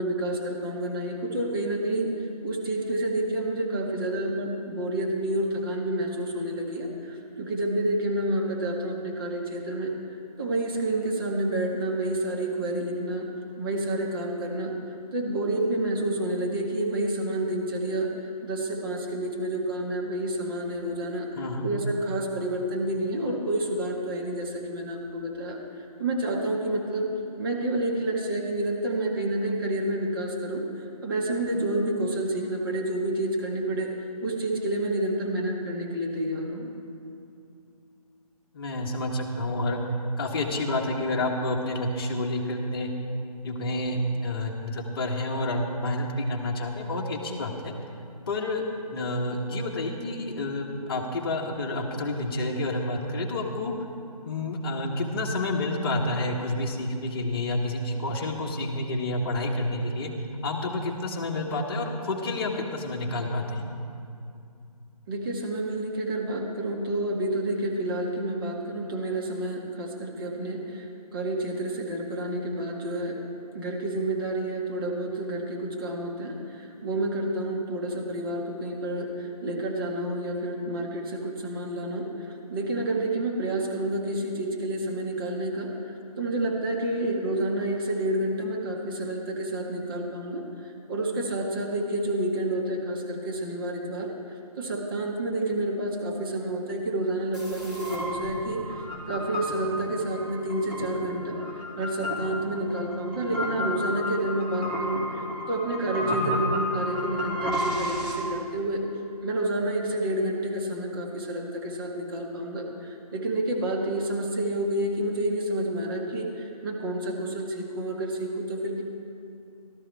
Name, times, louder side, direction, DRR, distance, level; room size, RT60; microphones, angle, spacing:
voice 1, 0.0-2.1 2.4-9.9 10.4-13.3 13.6-14.7 15.1-21.3 21.6-27.1 27.4-30.6 31.0-33.9 34.2-36.7 65.1-73.2 73.5-108.8 109.2-118.8, right 1 dB, 35° right, -1 dB, 2.0 m, -29 dB
voice 2, 38.5-39.8 40.2-42.9 43.4-47.7 48.3-48.6 48.9-53.7 54.2-60.1 60.4-63.7 106.0-106.3, left 1 dB, 35° left, 1 dB, 1.4 m, -29 dB
sound 1, 97.3-108.1, left 1 dB, 5° right, 2.0 m, -33 dB
18.5 x 13.0 x 3.5 m, 2.6 s
figure-of-eight pair, 160°, 20 cm